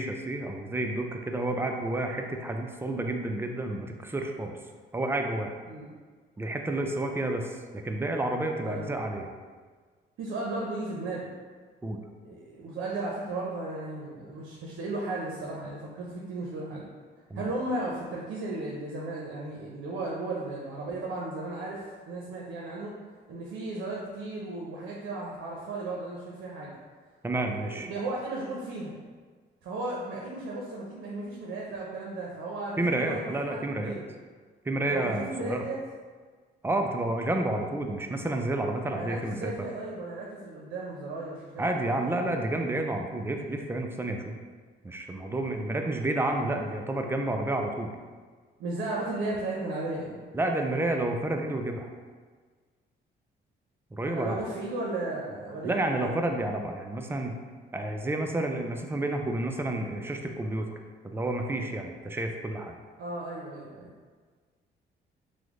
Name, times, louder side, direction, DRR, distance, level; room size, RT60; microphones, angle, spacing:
voice 1, 0.0-4.5 4.9-5.5 6.4-9.3 11.8-12.0 17.3-17.5 27.2-27.9 32.8-34.0 34.7-35.6 36.6-39.7 41.6-44.4 44.8-47.9 50.3-51.9 53.9-54.4 55.6-57.3 57.7-60.7 61.0-62.7, right 2 dB, 10° right, 3 dB, 0.3 m, -30 dB
voice 2, 10.2-11.3 12.2-16.8 17.3-22.9 23.3-26.7 27.4-29.0 29.6-34.0 34.9-35.8 38.9-42.2 48.6-50.2 54.1-56.1 63.0-63.9, right 2 dB, 80° right, -3 dB, 0.6 m, -35 dB
3.2 x 2.0 x 3.5 m, 1.5 s
cardioid pair, 90°, 20 cm